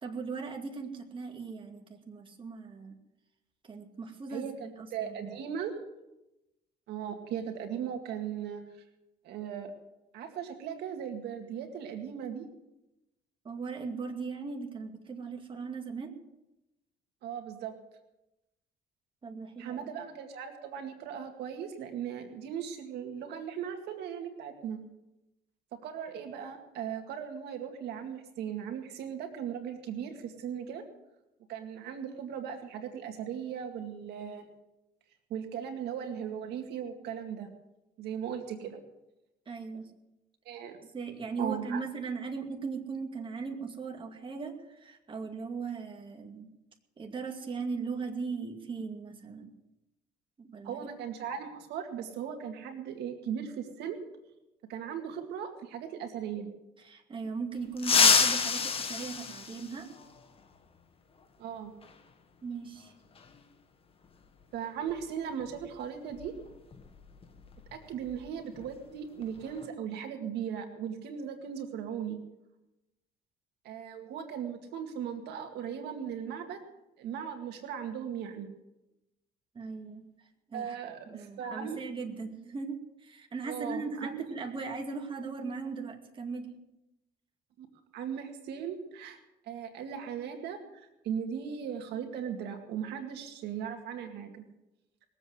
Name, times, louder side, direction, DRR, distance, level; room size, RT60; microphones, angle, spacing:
voice 1, 0.0-3.0 3.6-5.1 13.4-16.1 19.2-19.9 39.5-39.9 40.9-46.5 47.0-49.5 50.4-50.8 56.8-59.9 62.4-62.9 79.5-80.1 80.5-80.7 81.1-86.5, right 4 dB, 30° right, 3 dB, 2.4 m, -38 dB
voice 2, 4.9-5.8 6.9-8.6 9.2-9.7 10.1-12.5 17.2-17.7 19.6-24.8 25.7-30.8 31.5-34.5 35.3-37.5 38.0-38.8 40.5-40.8 41.4-41.8 50.6-54.0 54.7-56.5 61.4-61.7 64.5-66.4 67.7-72.2 73.6-76.6 77.0-78.5 80.5-81.8 83.4-84.2 87.6-87.7 87.9-89.2 89.4-94.4, right 8 dB, 80° right, 5 dB, 2.1 m, -38 dB
sound 1, 57.8-60.2 61.8-61.9 63.2-63.3 64.9-65.0 65.4-65.6 66.1-68.3 68.5-68.8 69.2-69.7, left 5 dB, 35° left, 1.7 m, -28 dB
20.5 x 8.1 x 7.8 m, 0.92 s
cardioid pair, 110°, 17 cm